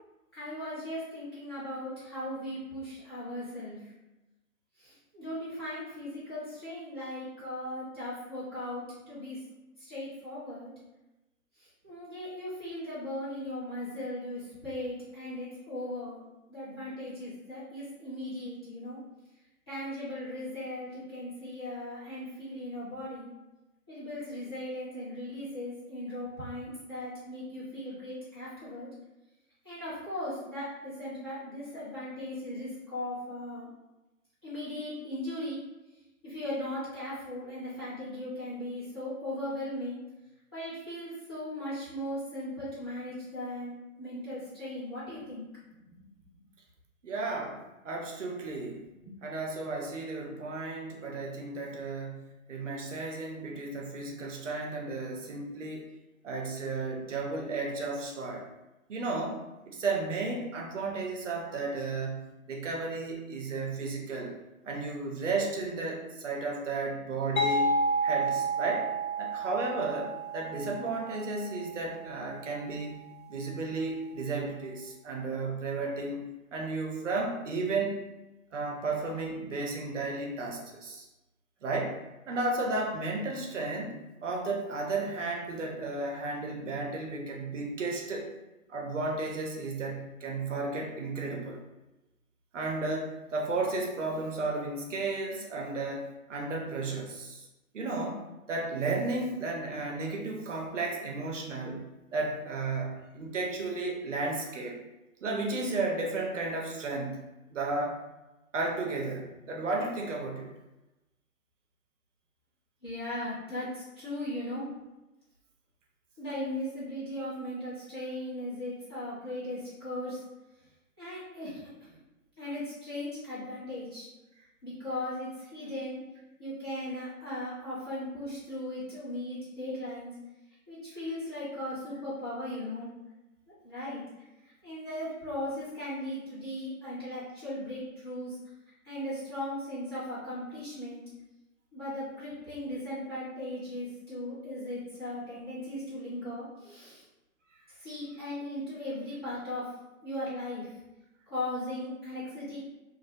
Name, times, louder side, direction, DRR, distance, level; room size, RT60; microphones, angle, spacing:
voice 1, 0.3-3.8 4.8-9.4 9.8-10.7 11.6-16.2 16.5-19.0 19.7-23.3 23.9-28.9 29.6-33.7 34.4-35.6 36.2-40.0 40.5-45.5 45.8-46.2 49.0-49.1 112.8-114.7 116.2-120.2 121.0-122.0 122.4-124.1 124.6-126.0 126.4-130.1 130.7-132.9 133.6-134.0 134.6-138.4 138.8-141.0 141.7-147.0 147.8-149.7 150.0-150.7 151.3-152.6, left 1 dB, 20° left, -12 dB, 0.5 m, -38 dB
voice 2, 47.0-48.8 49.2-55.9 56.2-58.4 58.9-64.3 64.6-67.8 68.0-68.9 69.2-73.0 73.3-78.0 78.5-81.1 81.6-82.0 82.3-88.3 88.7-91.6 92.5-97.5 97.7-98.2 98.5-101.8 102.1-104.8 105.2-107.3 107.5-108.0 108.5-110.5, right 3 dB, 60° right, 0 dB, 0.6 m, -33 dB
sound 1, 67.4-72.8, right 2 dB, 70° left, 0.6 m, -31 dB
2.4 x 2.0 x 2.5 m, 1.0 s
figure-of-eight pair, 130°, 43 cm